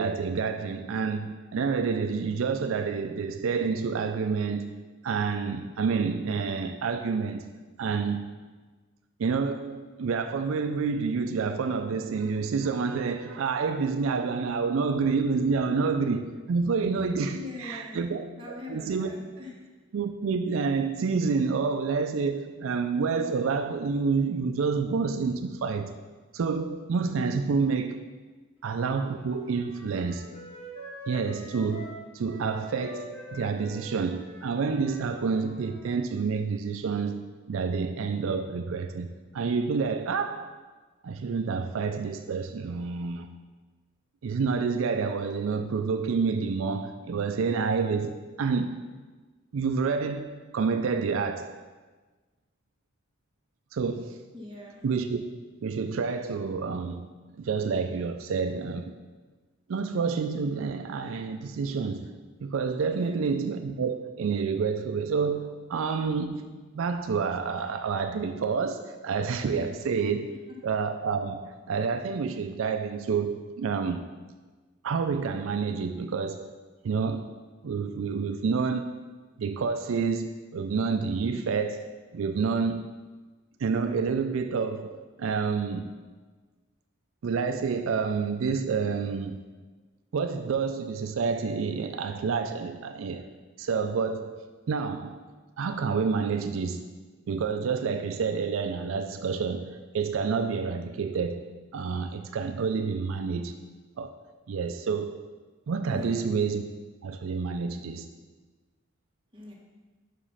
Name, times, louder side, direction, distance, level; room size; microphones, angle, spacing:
voice 1, 0.0-4.8 5.0-7.4 7.8-8.3 9.2-19.1 19.9-25.9 26.3-28.0 28.6-30.3 31.1-40.5 41.0-43.3 44.2-48.8 49.5-51.5 53.7-54.2 54.8-55.2 55.6-57.1 57.4-58.9 59.7-62.1 62.4-66.5 66.7-70.2 70.6-74.1 74.8-76.5 76.8-77.3 77.6-79.0 79.4-82.9 83.6-86.0 87.2-89.4 90.1-93.3 93.6-95.2 95.6-96.9 97.3-103.6 104.0-104.1 104.5-105.2 105.7-106.6 107.0-108.1, right 5 dB, 90° right, 0.4 m, -28 dB
voice 2, 17.3-18.0 18.4-19.5 54.3-54.8 62.9-63.2 69.5-69.8 70.3-70.4 105.9-106.3 109.3-109.5, left 2 dB, 25° right, 1.4 m, -42 dB
Wind instrument woodwind instrument, 28.6-35.9, equal, 60° left, 2.2 m, -45 dB
5.9 x 5.1 x 5.5 m
head